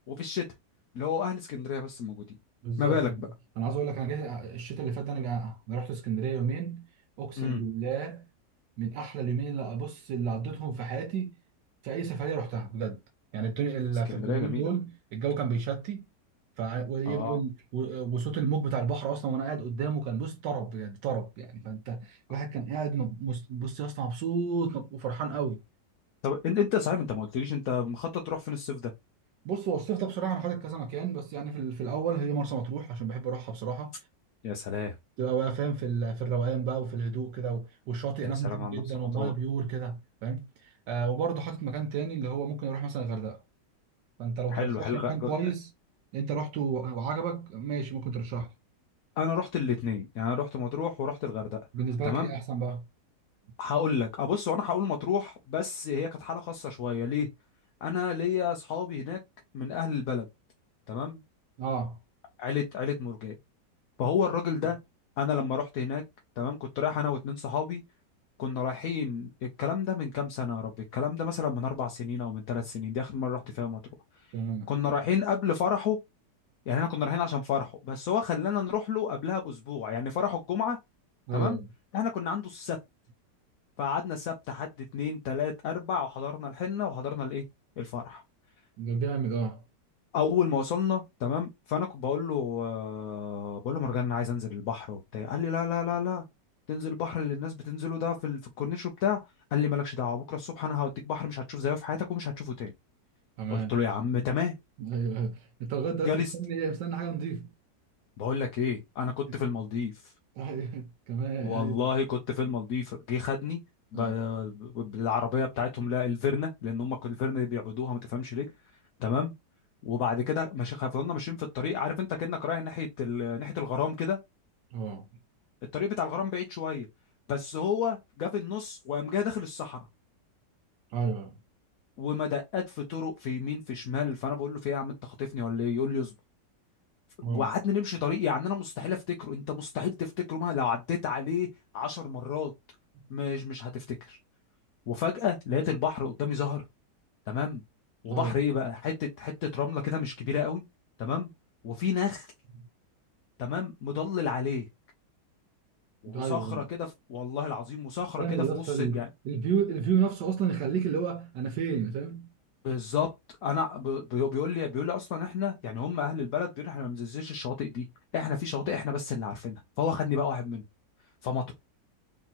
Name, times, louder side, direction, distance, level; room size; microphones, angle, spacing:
voice 1, 0.1-0.5 0.9-2.4 2.8-3.3 7.4-7.6 14.1-14.7 17.1-17.4 26.2-28.9 34.4-34.9 38.2-39.3 44.5-45.3 49.2-51.6 52.0-52.3 53.6-57.3 57.8-59.2 59.5-60.3 60.9-61.2 62.4-63.3 64.0-64.8 65.2-66.0 66.4-67.8 68.4-73.8 74.7-76.0 76.7-80.8 81.3-81.6 81.9-82.8 83.8-87.4 87.8-88.2 90.1-96.2 96.7-99.2 99.5-102.7 103.5-104.5 106.0-106.3 108.2-110.1 111.4-113.6 113.9-118.5 119.0-119.3 119.8-124.2 125.7-126.9 127.3-129.8 132.0-136.1 137.2-141.5 141.7-142.5 143.1-144.2 144.9-146.6 147.3-147.6 148.0-150.6 151.0-151.3 151.6-152.3 153.4-154.7 156.0-158.2 158.5-159.1 162.6-163.1 163.4-167.9 168.1-170.6 171.2-171.5, left 7 dB, 65° left, 1.0 m, -30 dB
voice 2, 2.6-3.2 3.6-6.8 7.2-8.2 8.8-11.3 11.8-13.0 13.3-16.0 16.6-25.6 29.4-33.9 35.2-40.5 40.9-43.4 44.2-45.7 46.1-48.5 51.7-52.8 61.6-62.0 64.6-64.7 74.3-74.7 81.3-81.7 88.8-89.6 103.4-103.7 104.8-107.5 110.4-111.8 113.9-114.1 124.7-125.0 130.9-131.4 137.2-137.5 148.1-148.3 156.1-156.6 158.2-162.3, right 6 dB, 85° right, 1.4 m, -31 dB
3.5 x 2.8 x 4.1 m
omnidirectional pair, 1.9 m